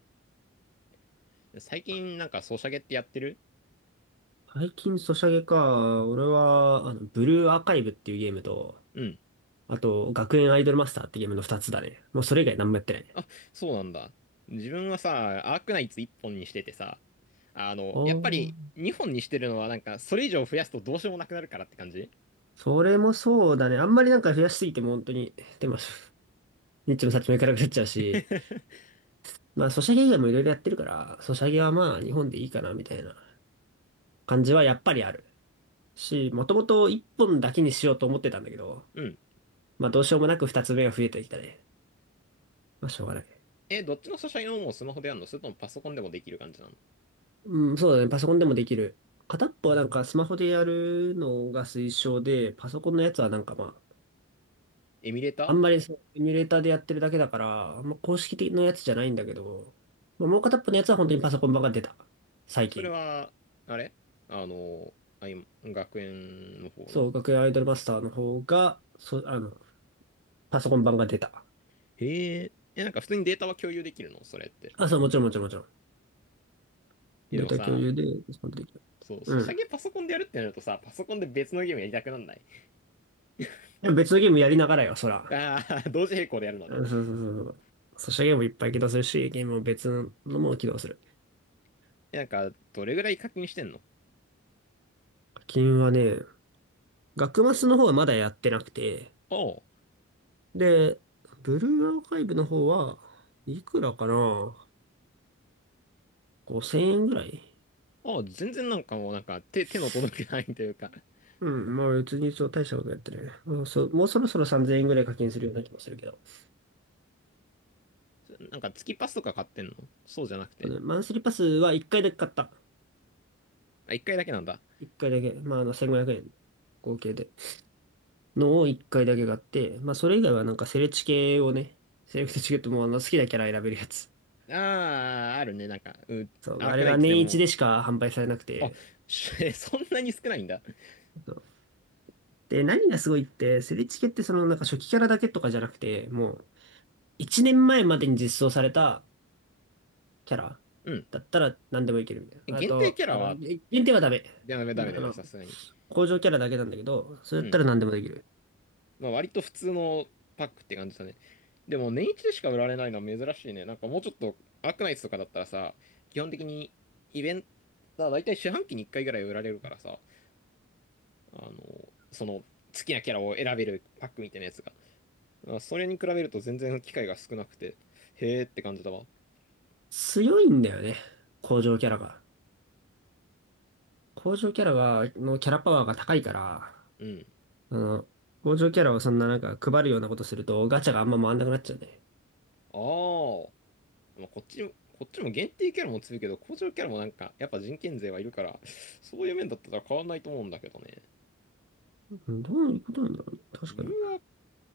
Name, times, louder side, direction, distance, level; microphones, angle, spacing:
voice 1, 1.5-3.3 8.9-9.2 13.1-14.1 14.5-17.0 17.5-18.5 18.8-22.1 28.1-28.9 38.9-39.2 43.7-46.7 55.0-55.6 62.8-63.3 63.7-63.9 64.3-64.9 65.2-67.0 72.0-72.5 72.8-74.7 77.3-77.8 79.1-82.6 83.4-83.7 85.3-87.0 92.1-93.8 99.3-99.6 108.0-110.9 118.4-120.7 123.9-124.6 134.5-136.3 136.6-137.4 138.6-141.0 150.8-151.0 152.5-153.4 154.5-155.5 157.4-157.5 159.0-160.1 160.4-161.3 161.7-164.3 164.6-165.7 166.1-166.7 167.1-167.4 168.0-170.0 171.3-171.8 172.1-172.4 172.7-174.5 175.4-179.0 187.0-187.2 192.7-193.5 194.2-194.7 195.1-201.0 203.7-204.2, left 2 dB, 35° left, 3.3 m, -33 dB
voice 2, 4.5-8.8 9.7-13.0 17.9-18.5 22.6-26.0 26.9-28.2 29.2-33.1 34.3-35.2 36.0-38.8 39.8-41.6 42.8-43.2 47.4-48.9 49.3-53.7 55.5-55.8 56.2-59.7 60.2-61.9 62.5-62.9 66.9-68.8 69.0-69.5 70.5-71.4 74.8-75.6 77.3-78.7 79.3-79.5 83.8-85.3 86.7-87.5 88.0-91.0 95.5-96.3 97.2-99.1 100.5-101.0 101.4-103.0 103.5-104.5 106.5-107.4 111.4-116.2 120.6-122.5 125.0-126.3 126.8-127.6 128.4-131.7 132.1-134.0 136.5-138.7 141.3-141.4 142.5-146.4 147.2-149.0 150.3-150.6 151.1-154.3 154.8-155.1 155.5-158.2 179.9-181.1 181.4-182.2 184.2-186.7 187.7-188.0 188.4-191.9 202.1-203.9, right 2 dB, 60° right, 2.5 m, -25 dB
head